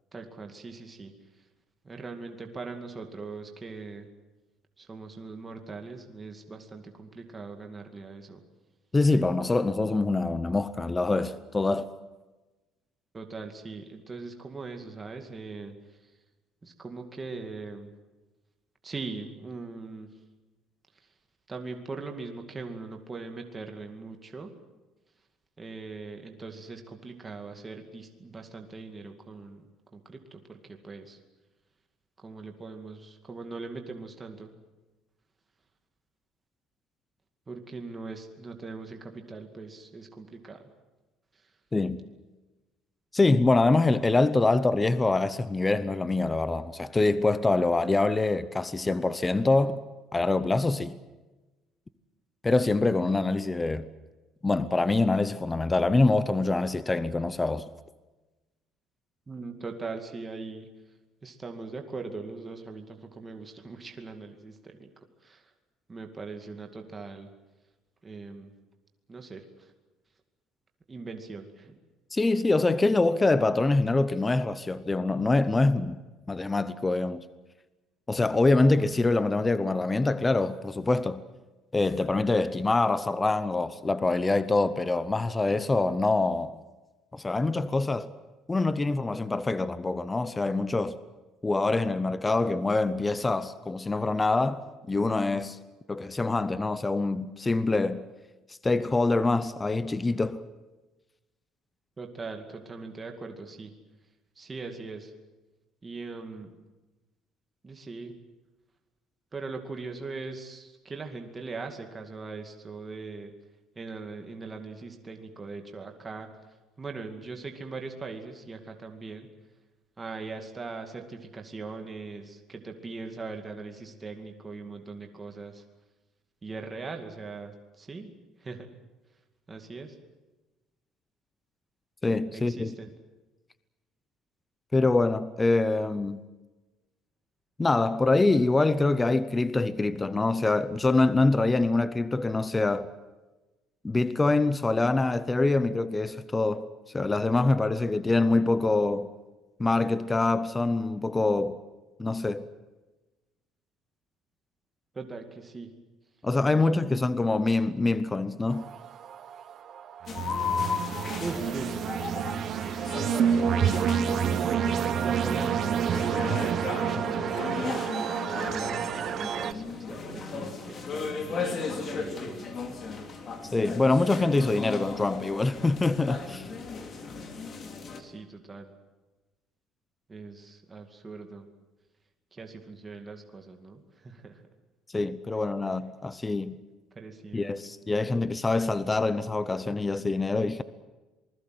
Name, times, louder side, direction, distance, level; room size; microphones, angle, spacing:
voice 1, 0.1-1.1 1.8-4.1 4.8-8.4 13.1-15.7 16.6-17.9 18.8-20.1 21.5-24.5 25.6-29.6 29.9-31.2 32.2-34.5 37.5-40.6 59.3-60.7 61.2-64.9 65.2-65.4 65.9-67.3 68.0-68.5 69.1-69.4 70.9-71.8 102.0-103.7 104.4-105.1 105.8-106.5 107.6-108.1 109.3-113.3 113.8-116.3 116.8-119.3 120.0-125.6 126.4-128.1 128.4-128.7 129.5-129.9 132.3-132.9 154.9-155.7 156.5-157.0 161.1-161.7 164.4-165.8 166.3-167.7 168.3-168.9 169.1-172.5 178.0-178.7 180.1-181.5 182.3-184.3 187.0-187.5, right 4 dB, 20° right, 2.3 m, -40 dB
voice 2, 8.9-11.9 41.7-42.0 43.1-49.8 50.1-50.9 52.4-53.9 54.4-57.6 72.1-76.0 76.3-77.2 78.1-81.2 81.7-86.6 87.1-88.1 88.5-91.0 91.4-94.6 94.9-95.6 95.9-98.0 98.6-100.4 132.0-132.7 134.7-136.2 137.6-142.9 143.8-146.7 146.9-149.1 149.6-151.6 152.0-152.4 156.2-158.7 173.5-176.5 184.9-186.5 187.3-190.6, left 3 dB, 15° left, 0.7 m, -25 dB
sound 1, 158.5-169.5, right 8 dB, 40° right, 1.1 m, -29 dB
sound 2, 160.1-178.0, left 5 dB, 35° left, 3.0 m, -36 dB
27.5 x 20.0 x 7.8 m
cardioid pair, 165°, 0 cm